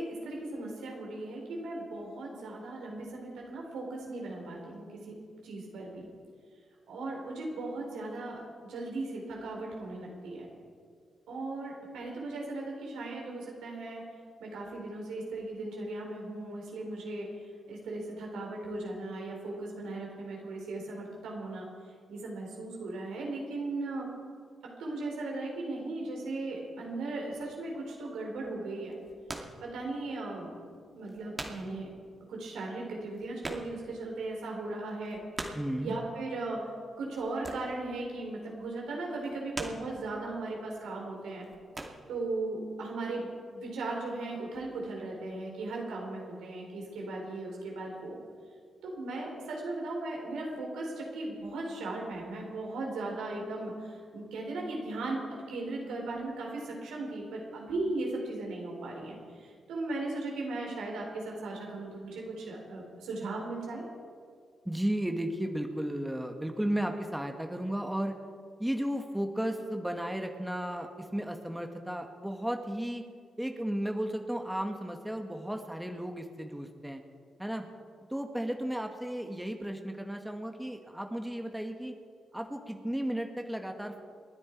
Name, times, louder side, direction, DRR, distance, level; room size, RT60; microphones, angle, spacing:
voice 1, 0.0-5.1 5.4-6.1 6.9-10.5 11.3-14.0 14.4-17.3 17.7-21.7 22.1-24.1 24.6-29.0 29.6-32.0 32.3-35.2 35.8-36.6 37.0-41.5 42.1-48.2 48.8-55.2 55.5-63.8, right 2 dB, 80° right, -1 dB, 4.2 m, -37 dB
sound 1, 27.4-27.7 28.8-29.7 30.0-30.1 30.7-30.8 31.0-31.8 32.1-32.2 32.4-32.5 32.8-34.0 34.4-34.5 34.9-35.8 37.1-37.9 38.2-38.5 39.1-40.1 40.7-41.0 41.3-42.0, right 2 dB, 30° right, 2.5 m, -41 dB
voice 2, 35.5-35.9 64.7-68.2 68.6-73.0 73.4-77.0 77.4-77.7 78.1-81.9 82.3-84.0, right 1 dB, 5° right, 4 dB, 1.8 m, -34 dB
29.0 x 9.8 x 4.7 m, 2.1 s
hypercardioid pair, 45°, 0 cm